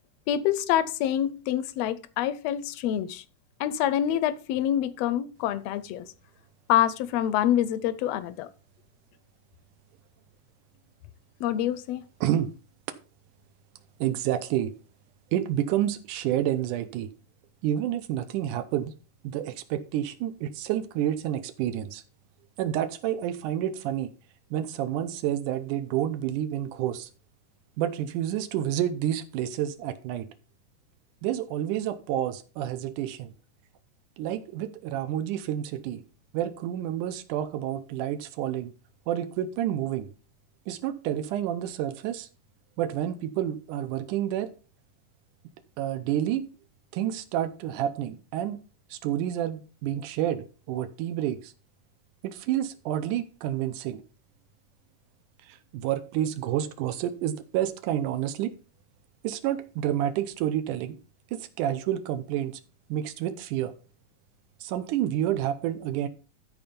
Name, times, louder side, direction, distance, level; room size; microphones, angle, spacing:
voice 1, 0.3-3.2 3.6-6.1 6.7-8.5 11.4-12.1, left 11 dB, 80° left, 1.5 m, -26 dB
voice 2, 14.0-14.8 15.3-17.1 17.6-18.9 19.2-22.0 22.6-24.1 24.5-27.1 27.8-30.3 31.2-33.3 34.2-36.0 36.3-38.7 39.1-40.1 40.7-42.3 42.8-44.5 45.8-46.4 46.9-48.6 48.9-51.5 52.2-54.0 55.5-58.5 59.2-61.0 61.3-62.6 62.9-63.7 64.6-66.1, right 11 dB, 90° right, 2.4 m, -29 dB
13.5 x 4.5 x 5.2 m
omnidirectional pair, 3.5 m